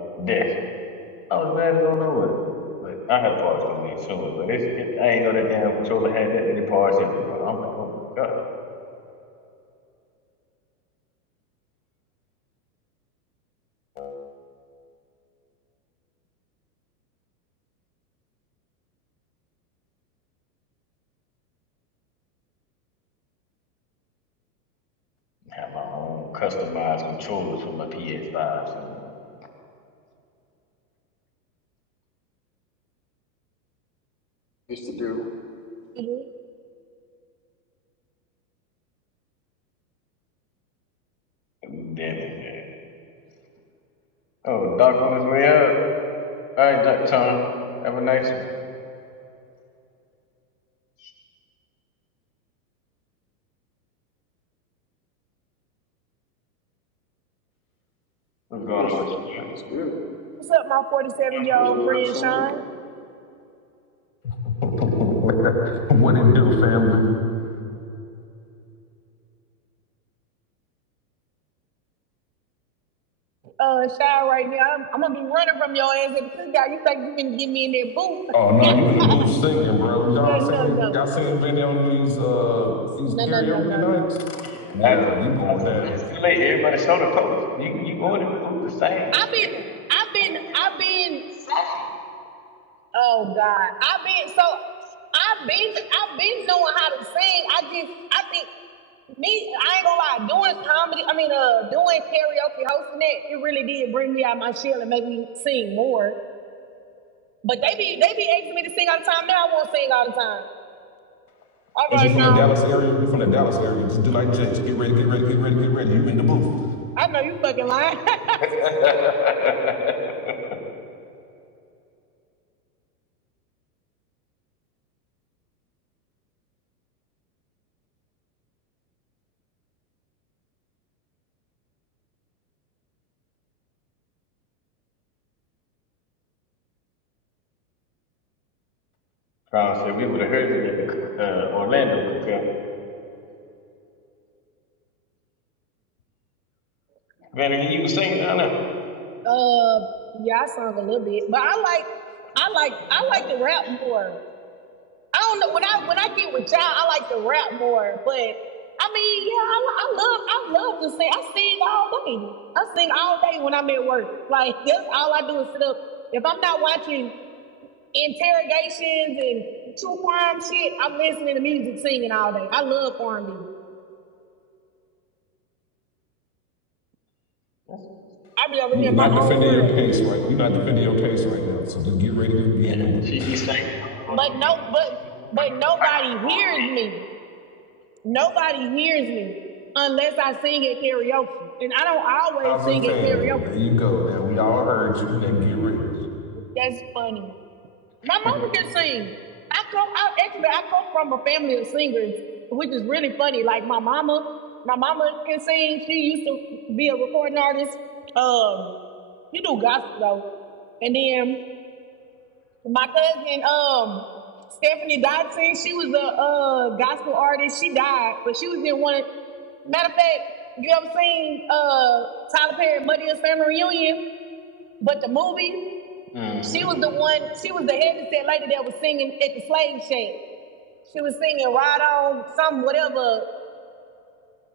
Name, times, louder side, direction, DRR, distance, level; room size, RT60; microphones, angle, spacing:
voice 1, 0.2-0.5 1.3-2.4 2.8-8.4 14.0-14.1 25.5-29.0 41.6-42.6 44.4-45.8 46.6-47.4 47.8-48.5 51.0-51.1 58.5-59.0 59.3-59.5 61.3-61.4 61.8-62.0 84.4-89.1 89.4-89.5 90.2-90.7 91.5-91.9 118.4-119.9 120.2-120.3 139.5-142.4 147.3-148.5 153.0-153.3 155.7-155.8 177.7-177.8 182.6-184.4 185.3-185.4 185.8-185.9 186.2-186.7 195.5-195.7 198.0-198.3 226.1-226.7, left 5 dB, 50° left, 5 dB, 4.8 m, -23 dB
voice 2, 34.7-35.3 58.7-59.0 59.5-60.0 61.5-62.5, left 2 dB, 25° left, 5 dB, 3.1 m, -28 dB
voice 3, 36.0-36.3 60.4-62.6 73.6-78.2 78.6-78.7 79.0-79.2 80.1-81.0 83.1-84.0 89.1-89.5 89.9-91.2 92.9-94.6 95.1-98.5 99.2-106.1 107.4-110.5 111.7-112.4 117.0-118.4 149.2-149.9 150.1-151.8 152.3-154.2 155.1-158.4 158.8-165.7 166.1-167.1 167.9-169.4 169.8-173.5 178.4-179.7 184.1-185.0 185.3-187.0 188.0-189.4 189.7-191.3 191.6-193.4 196.5-197.3 198.0-199.1 199.5-202.1 202.5-204.2 204.6-206.4 206.7-207.7 208.1-208.8 209.3-210.2 210.8-211.4 212.6-214.0 214.6-219.1 219.6-220.2 220.6-224.0 224.8-225.6 226.4-230.2 230.9-233.3, right 12 dB, 55° right, 11 dB, 1.3 m, -21 dB
voice 4, 64.2-67.0 78.3-84.4 84.7-86.0 111.9-116.5 178.7-183.5 192.4-195.9, left 3 dB, 80° left, 6 dB, 5.1 m, -20 dB
27.5 x 22.5 x 7.6 m, 2.7 s
supercardioid pair, 145°, 50 cm